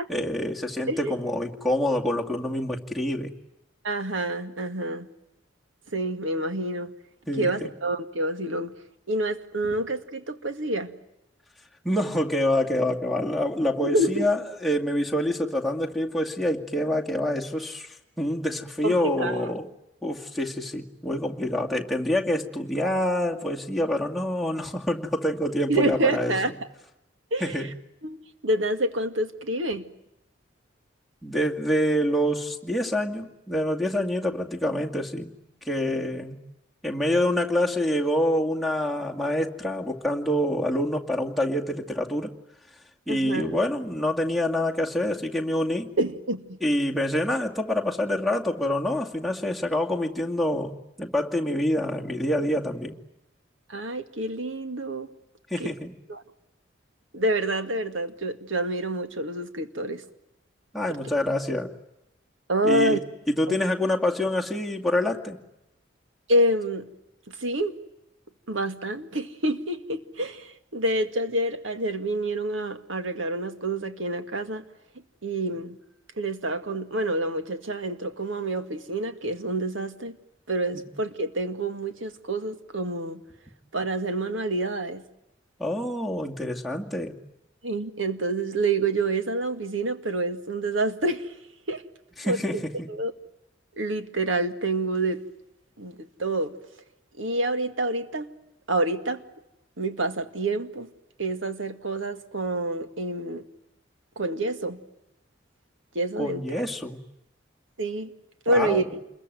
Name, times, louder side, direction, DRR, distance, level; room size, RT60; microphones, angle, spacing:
voice 1, 0.1-3.3 7.3-7.7 11.8-19.7 20.0-26.4 27.4-27.7 31.2-35.3 35.7-36.4 36.8-42.3 43.1-45.9 46.6-53.0 55.5-55.9 60.7-61.7 62.6-63.0 63.3-65.4 80.7-80.8 85.6-87.2 92.2-92.9 106.2-107.0 108.5-108.8, left 1 dB, ahead, 5 dB, 2.3 m, -26 dB
voice 2, 0.9-1.2 3.8-5.1 5.9-6.9 7.3-8.7 9.1-10.9 13.8-14.3 18.8-19.5 25.7-26.5 27.3-27.7 28.0-29.9 43.1-43.6 46.0-46.6 53.7-55.1 55.6-55.7 56.1-56.2 57.1-60.0 62.5-63.0 63.5-63.6 66.3-66.9 67.3-67.8 68.5-74.6 75.2-75.8 76.2-80.2 80.5-83.2 83.7-85.0 87.6-91.4 91.7-91.8 92.2-92.4 92.9-93.1 93.8-95.2 95.8-96.5 97.2-98.3 98.7-99.2 99.8-100.9 101.2-103.4 104.2-104.8 105.9-106.4 107.8-108.1 108.5-109.0, right 1 dB, 85° right, 8 dB, 2.2 m, -27 dB
28.5 x 22.0 x 9.3 m, 0.89 s
head